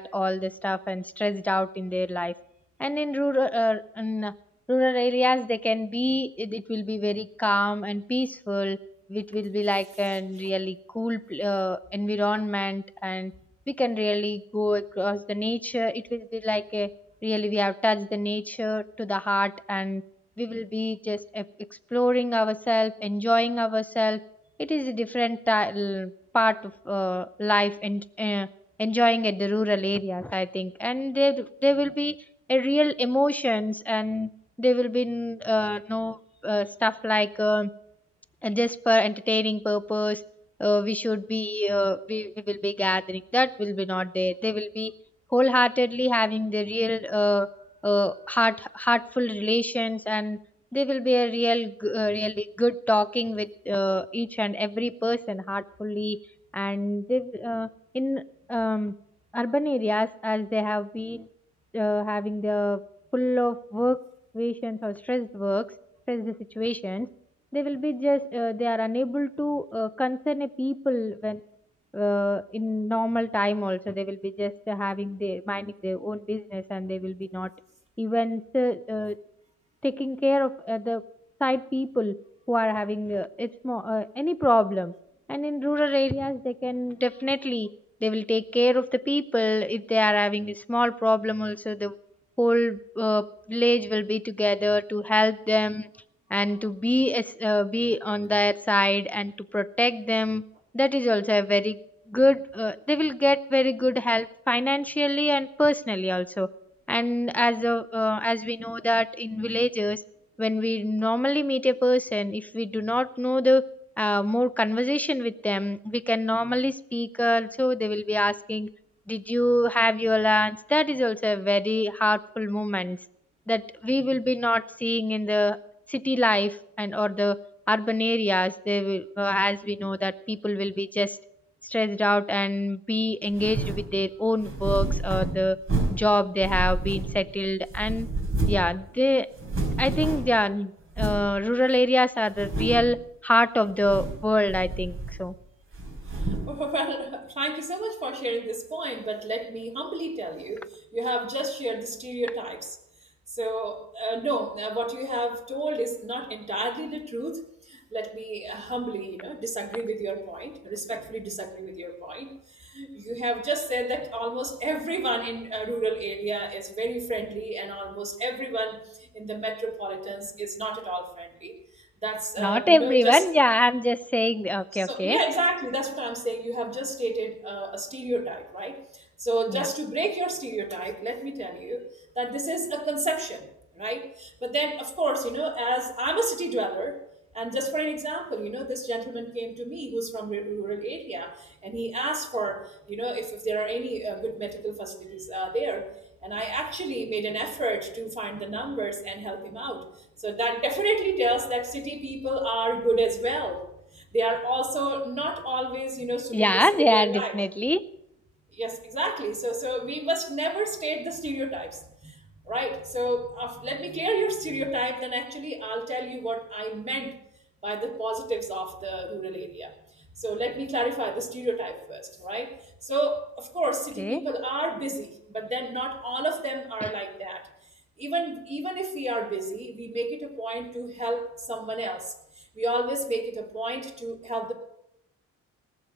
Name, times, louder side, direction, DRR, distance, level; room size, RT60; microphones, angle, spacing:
voice 1, 0.0-2.3 2.8-4.3 4.7-8.8 9.1-13.3 13.7-16.9 17.2-20.0 20.4-21.5 21.9-24.2 24.6-28.5 28.8-32.2 32.5-34.3 34.6-36.2 36.4-37.7 38.4-40.2 40.6-44.9 45.3-47.5 47.8-50.4 50.7-56.2 56.5-57.7 57.9-58.2 58.5-59.0 59.3-61.3 61.7-62.8 63.1-64.0 64.3-65.7 66.1-67.1 67.5-71.4 71.9-77.5 78.0-79.2 79.8-81.0 81.4-82.2 82.5-84.9 85.3-87.7 88.0-92.0 92.4-95.9 96.3-100.4 100.7-101.8 102.1-106.5 106.9-110.0 110.4-113.7 114.0-118.7 119.1-123.0 123.5-125.6 125.9-127.4 127.7-131.2 131.6-135.6 135.9-138.1 138.5-139.3 139.8-140.7 141.0-145.3 172.4-175.2 179.5-179.7 206.3-207.8 224.0-224.2, left 1 dB, 5° left, 15 dB, 0.6 m, -25 dB
sound 1, 133.3-133.9 134.4-136.1 136.4-137.4 137.7-138.7 139.0-139.1 139.3-140.4 140.9-141.3 141.8-141.9 142.3-142.9 143.7-144.2 144.5-145.4 145.7-146.5, right 2 dB, 45° right, 5.0 m, -29 dB
voice 2, 146.2-152.8 153.3-173.2 174.8-183.4 183.7-187.0 187.3-195.9 196.2-199.8 200.2-203.6 203.9-207.4 208.5-212.2 212.4-217.2 217.6-219.7 220.2-222.5 222.8-227.5 228.0-232.1 232.6-234.5, right 1 dB, 20° right, 2 dB, 3.1 m, -30 dB
19.0 x 7.2 x 7.9 m, 0.79 s
cardioid pair, 90°, 30 cm